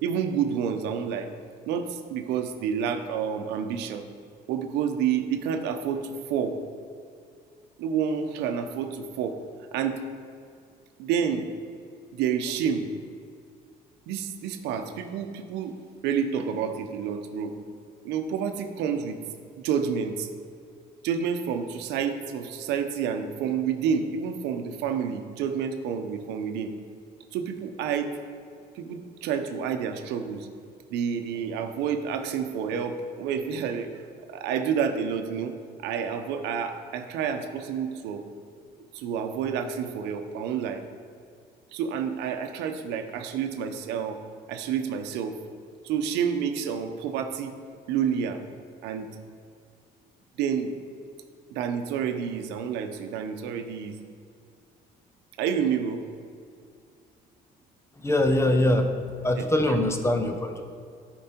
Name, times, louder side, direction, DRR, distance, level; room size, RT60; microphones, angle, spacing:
voice 1, 0.0-1.3 1.7-4.1 4.5-6.5 7.8-9.4 9.7-10.0 11.0-11.5 12.1-12.9 14.1-15.8 16.0-17.5 18.0-19.2 19.6-20.3 21.0-26.7 27.3-28.1 28.7-30.5 30.9-34.0 34.3-35.5 35.8-38.2 38.9-40.8 41.7-44.2 44.5-45.4 45.8-47.6 47.9-48.4 48.8-49.1 50.4-50.7 51.5-54.0 55.4-56.0 59.4-59.8, right 7 dB, 90° right, 6 dB, 0.7 m, -29 dB
voice 2, 58.0-58.9 59.2-60.6, left 1 dB, 15° left, 6 dB, 0.7 m, -23 dB
10.5 x 4.7 x 4.4 m, 2.3 s
cardioid pair, 110°, 17 cm